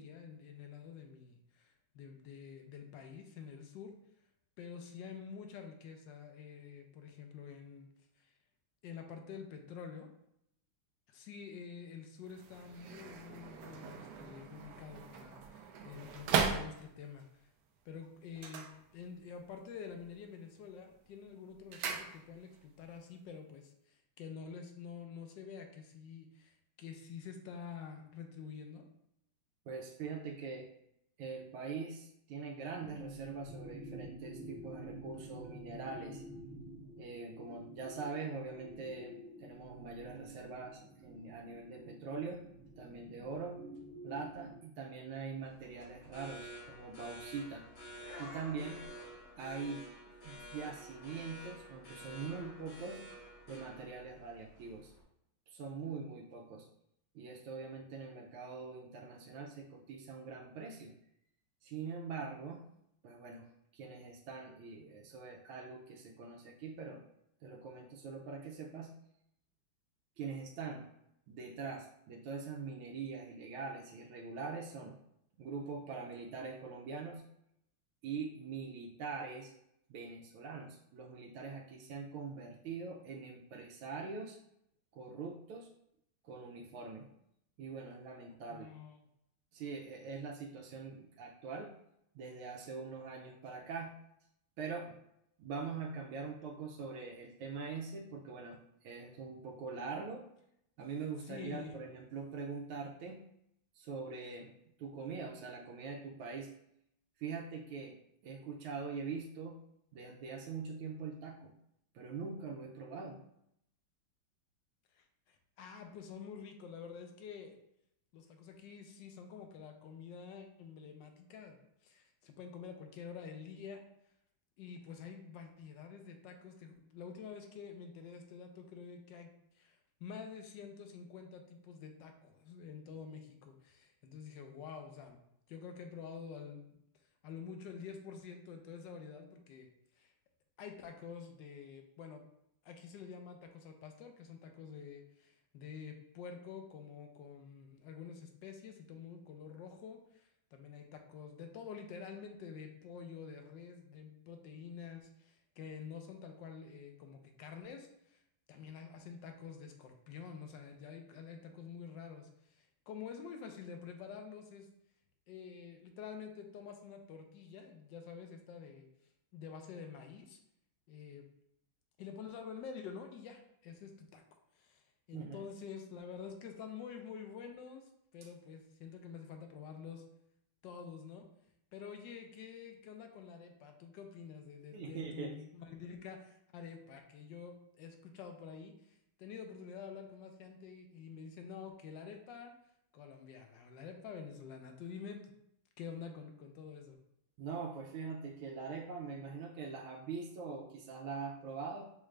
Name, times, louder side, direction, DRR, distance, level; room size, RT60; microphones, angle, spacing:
voice 1, 0.0-3.9 4.6-7.9 8.2-8.3 8.8-10.1 11.1-17.2 17.8-28.8 88.5-89.0 101.2-101.7 114.9-117.5 118.1-123.8 124.6-135.2 135.5-136.8 137.2-139.7 140.0-140.1 140.6-142.2 142.6-158.2 158.5-164.7 165.3-168.9 169.3-170.4 170.9-171.2 172.0-174.2 174.5-174.8 175.1-177.8 178.1-180.0 180.6-181.2 181.7-192.5 192.9-195.2 195.8-197.0, left 6 dB, 70° left, 5 dB, 1.3 m, -48 dB
sound 1, 12.2-17.2 18.3-19.4 19.7-20.2 20.6-22.6 22.9-23.0, right 6 dB, 70° right, 1.0 m, -39 dB
voice 2, 29.7-30.7 31.2-36.2 37.0-42.4 42.8-43.6 44.0-47.7 48.2-48.8 49.4-49.9 50.2-53.0 53.5-54.9 55.5-56.7 57.1-60.9 61.6-62.6 63.0-67.0 67.4-68.9 70.2-70.8 71.3-75.0 75.4-77.2 78.0-79.5 79.9-84.4 84.9-85.7 86.2-87.1 87.6-88.7 89.5-91.7 92.1-93.9 94.6-95.0 95.4-100.2 100.8-103.2 103.7-104.5 104.8-106.5 107.2-107.9 108.2-109.6 109.9-111.5 111.9-113.2 175.1-175.4 184.7-185.3 197.4-201.8, right 5 dB, 90° right, -1 dB, 1.5 m, -43 dB
sound 2, 32.8-44.5, right 1 dB, 50° right, 1.2 m, -49 dB
sound 3, 45.4-55.0, equal, 45° left, 0.9 m, -51 dB
6.5 x 2.4 x 3.2 m, 0.77 s
omnidirectional pair, 2.2 m